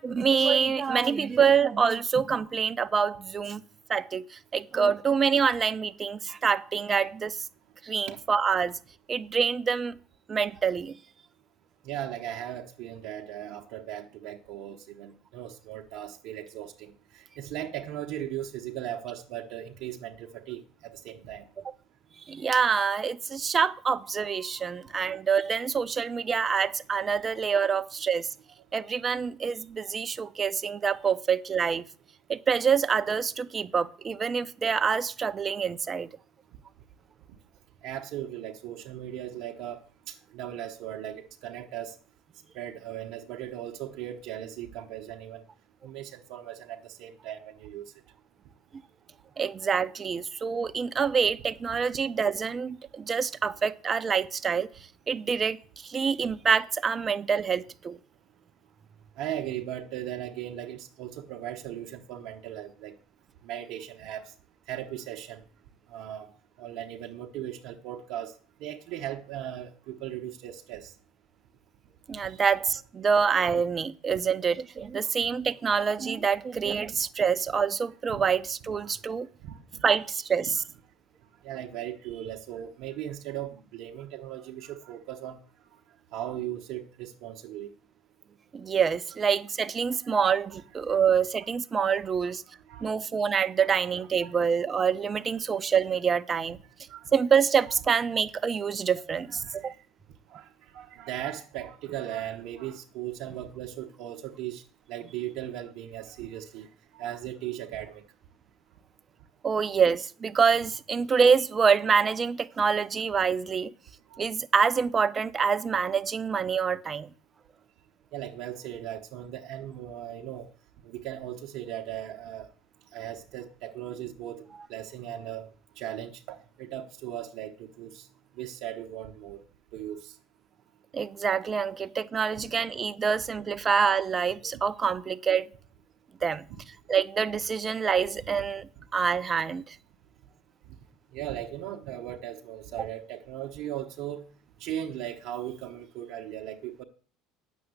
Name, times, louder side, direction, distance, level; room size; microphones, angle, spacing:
voice 1, 0.0-3.6 3.9-7.4 7.8-8.8 9.1-9.9 10.3-11.0 22.3-28.3 28.7-31.8 32.3-36.1 49.4-54.7 55.1-58.0 72.1-79.3 79.8-80.6 88.5-92.4 92.8-96.6 97.1-99.7 109.4-113.7 114.2-117.1 130.9-135.5 136.2-136.4 136.9-139.8, right 6 dB, 35° right, 0.7 m, -26 dB
voice 2, 11.8-21.4 37.8-39.8 40.1-42.0 42.5-45.4 45.8-47.9 51.7-51.8 59.2-62.9 63.4-64.3 64.7-65.4 65.9-66.3 66.6-68.3 68.6-70.9 72.2-72.4 75.0-75.1 75.8-75.9 78.1-78.2 78.8-78.9 79.4-79.8 81.4-85.4 86.1-87.7 89.9-90.2 90.9-91.0 91.4-91.5 92.2-92.3 92.7-92.9 93.5-93.7 94.2-94.3 96.9-97.1 99.3-99.8 100.3-104.6 104.9-106.7 106.9-108.0 114.1-114.3 118.1-120.5 120.8-122.5 122.9-125.5 125.8-128.1 128.4-129.4 129.7-130.1 134.5-134.6 136.5-136.6 140.7-140.8 141.1-144.2 144.6-146.8, right 11 dB, 65° right, 0.9 m, -38 dB
9.2 x 7.1 x 8.1 m
hypercardioid pair, 75°, 0 cm